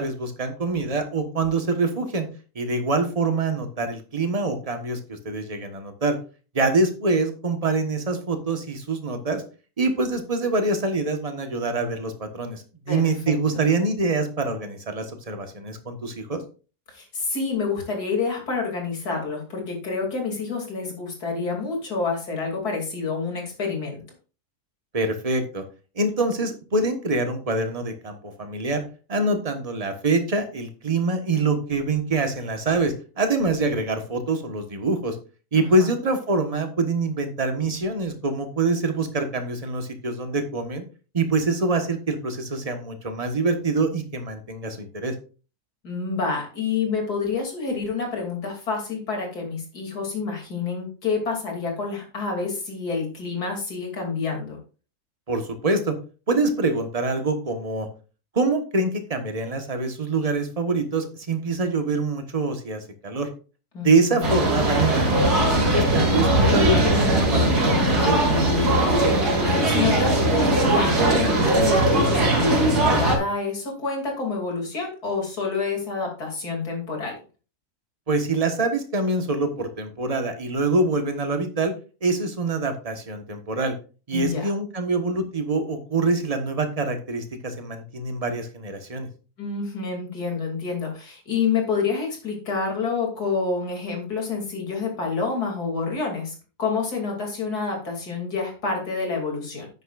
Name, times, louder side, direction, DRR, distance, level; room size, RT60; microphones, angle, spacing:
voice 1, 0.0-2.3 2.5-6.2 6.5-9.4 9.8-16.4 24.9-25.6 25.9-28.8 29.1-35.2 35.5-40.8 41.1-45.1 55.3-55.9 56.3-57.9 58.3-63.3 63.8-67.8 68.0-68.3 78.1-81.7 82.0-83.7 84.1-89.1, right 3 dB, 25° right, 6 dB, 1.3 m, -25 dB
voice 2, 12.9-13.4 16.9-24.0 35.5-35.9 45.8-54.6 63.7-64.2 69.0-77.2 84.1-84.5 89.4-99.7, left 4 dB, 75° left, 1 dB, 3.4 m, -28 dB
sound 1, 64.2-73.2, right 1 dB, 85° right, 3.2 m, -20 dB
10.0 x 9.6 x 2.5 m, 0.36 s
omnidirectional pair, 1.7 m